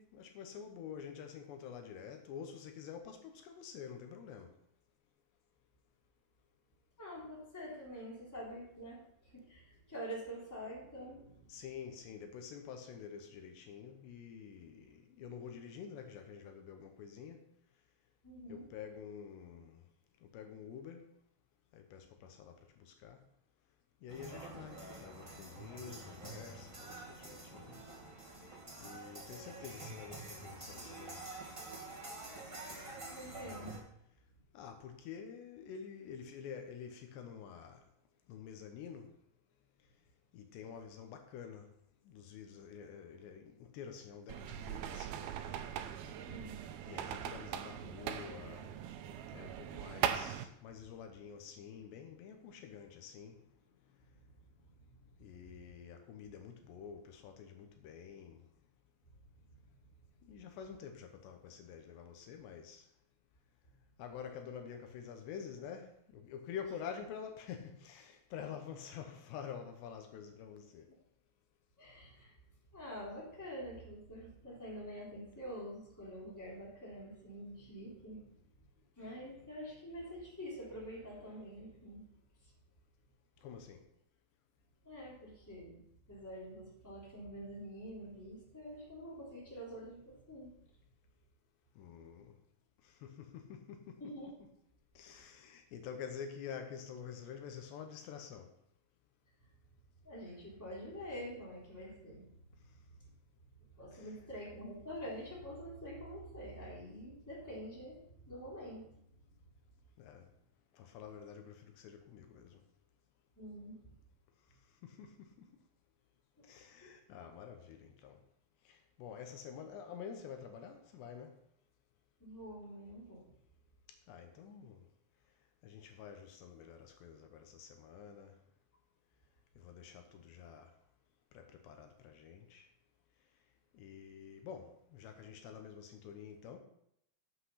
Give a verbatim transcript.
Acho que vai ser uma boa, a gente já se encontra lá direto, ou se você quiser eu passo pra buscar você, não tem problema. Ah, pode ser também, você sabe, né, que horas que eu saio, então... Sim, sim, depois você me passa o seu endereço direitinho e eu não vou dirigindo, né, já que a gente vai beber alguma coisinha. Uhum. Eu pego um, eu pego um Uber, aí peço pra passar lá pra te buscar. E aí a gente vai, vai uma coisinha, conversa, e tenho certeza que você vai gostar. Ah, porque ele, ele, ele, ele fica numa, num mezanino e tem uma visão bacana dos vidros, ele, ele é inteiro assim, é um deck de vidro assim. E aí é um pouco mais, mais isoladinho assim, bem, bem aconchegante assim. E a comida é muito boa, o pessoal atende muito bem. E já faz um tempo já que eu tava com essa ideia de levar você, mas agora que a dona Bianca fez as vezes, né? Eu, eu crio coragem para ela, para ela avançar o farol para falar as coisas para você. Ah, bacana que você tá saindo meio atencioso, escolher um lugar bacana, assim, chique. Mas eu acho que vai ser difícil aproveitar tão bem. Como assim? É, porque apesar de você falar que tem um mezanino, vista, eu acho que eu não vou conseguir tirar os olhos de você. Hum. Então quer dizer que a questão do restaurante vai ser só uma distração? A gente pode ver como é que vai ser. Eu posso me distrair com o restaurante, eu posso me distrair com você. Aí depende do momento. É, pra falar a verdade, eu prefiro que seja comigo mesmo. Hum. Ah, maravilha, então. Bom, essa semana... Amanhã você vai trabalhar? Você vai, né? Vou, amanhã vou. Ah, então... A gente vai ajustando melhor as coisas agora essa semana. Eu vou deixar tudo já pré-preparado pra gente. E, bom, já que a gente tá na mesma sintonia, então...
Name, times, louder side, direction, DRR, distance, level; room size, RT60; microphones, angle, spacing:
voice 1, 0.0-4.5 11.5-17.4 18.5-19.8 20.2-21.1 21.7-23.2 24.0-27.8 28.8-31.3 34.5-37.8 38.3-39.1 40.3-41.7 42.0-45.2 46.9-48.7 49.3-53.4 55.2-58.4 60.2-62.9 64.0-70.9 83.4-83.8 91.8-92.4 92.8-94.1 95.0-98.5 103.9-104.2 110.0-110.3 110.7-112.6 114.8-115.5 116.4-118.2 118.7-121.4 123.9-124.9 125.6-128.4 129.6-130.7 131.3-132.7 133.7-136.6, left 7 dB, 80° left, 5 dB, 3.1 m, -48 dB
voice 2, 7.0-11.4 18.2-18.7 33.1-33.8 46.2-46.6 70.9-71.0 71.8-72.3 72.7-78.3 79.0-82.0 84.8-85.8 86.1-90.5 94.0-94.3 100.0-102.3 103.8-108.9 113.4-113.8 116.8-116.9 122.2-123.2, equal, 5° left, -5 dB, 3.0 m, -46 dB
Hare Krishna Street Musicians, 24.1-33.8, right 2 dB, 25° right, 0.7 m, -48 dB
sound 1, 44.3-50.4, right 10 dB, 85° right, 2.3 m, -40 dB
8.3 x 8.3 x 5.7 m, 0.74 s
omnidirectional pair, 5.0 m